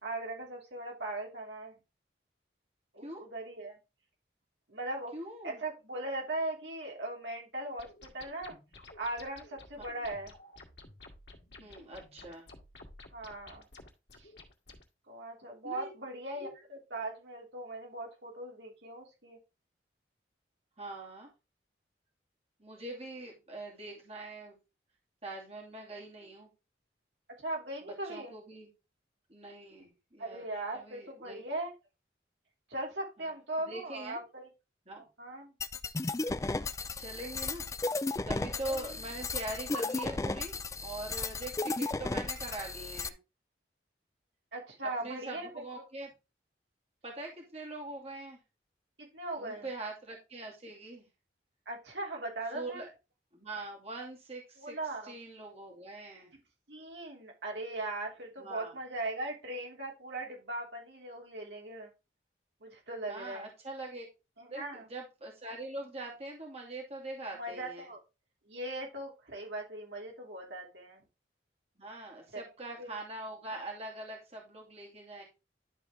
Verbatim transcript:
आगरा का सबसे बड़ा पागल खाना है, क्यों? उ- उधर ही है। मतलब वो- क्यों? ऐसा बोला जाता है कि मेंटल हॉस्पिटल ना आगरा में सबसे हाँ। बड़ा है। हम्म, अच्छा। हाँ, तो वहाँ चल, बहुत नहीं। बढ़िया है यार ताजमहल, तो मैंने बहुत फोटोज देखी है उसकी। हाँ, मुझे भी अ, देखना है। ताजमहल मैं गई नहीं हूँ। अच्छा, आप गई नहीं बच्चों कभी? को भी नहीं अरे यार, यार कभी फिर तो गई। बढ़िया है, चल सकते हाँ, हम तो अब। देखेंगे। आप कहीं। हाँ, हाँ। चलेंगे ना। तभी तो मैंने तैयारी कर ली है पूरी। और देख, टिकट तो मैंने करा ली है अच्छा, अपने बढ़िया सब है फिर लोगों तो। के। पता है कितने लोग हो गए हैं? कितने हो मुंह गए? पे हाथ रख के हंसेगी। अच्छा, हाँ, बता दो फिर। सोलह। हाँ, वन सिक्स सोलह? सिक्सटीन लोग हो गए हैं। सिक्सटीन? अरे यार फिर तो बहुत हाँ। मजा आएगा, ट्रेन का पूरा डिब्बा अपन ही लोग ले लेंगे, मुझे तो लग रहा हाँ, है अच्छा लगेगा। है ना। देख, जब सारे लोग जाते हैं तो मजे तो देख आते मजा ही हैं। तो, ये तो सही बात है, मजे तो बहुत आते हैं। हाँ, सबका चलेंगे फिर। खाना होगा अलग अलग, सब लोग लेके जाए।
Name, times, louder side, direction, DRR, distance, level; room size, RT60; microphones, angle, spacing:
voice 1, 0.0-1.7 2.9-3.8 4.7-5.1 5.4-8.5 9.0-10.3 13.1-13.6 14.2-14.3 15.1-19.4 27.4-28.3 30.2-31.7 32.7-34.5 35.0-35.5 38.5-39.0 44.5-45.5 49.0-49.7 51.7-52.8 54.6-55.1 56.7-61.9 62.6-63.5 64.4-64.9 67.4-68.0 68.5-71.0 72.8-72.9, right 2 dB, 75° right, -1 dB, 3.2 m, -39 dB
voice 2, 3.0-3.3 5.1-5.6 11.6-12.5 15.6-15.9 16.4-16.5 20.8-21.3 22.6-24.6 25.2-26.5 28.0-28.7 29.3-30.4 30.7-31.4 33.2-33.3 33.7-34.2 34.9-35.0 37.0-37.7 38.2-43.2 44.8-46.1 47.0-48.4 49.4-51.1 52.5-52.9 53.3-54.8 55.0-56.3 58.4-58.7 63.1-64.1 64.5-67.9 71.8-75.2, right 2 dB, 35° right, -2 dB, 2.6 m, -43 dB
sound 1, 7.8-14.8, left 2 dB, 70° left, 1.9 m, -53 dB
sound 2, 35.6-43.1, left 3 dB, 15° left, 0.3 m, -35 dB
12.0 x 4.2 x 3.7 m, 0.27 s
head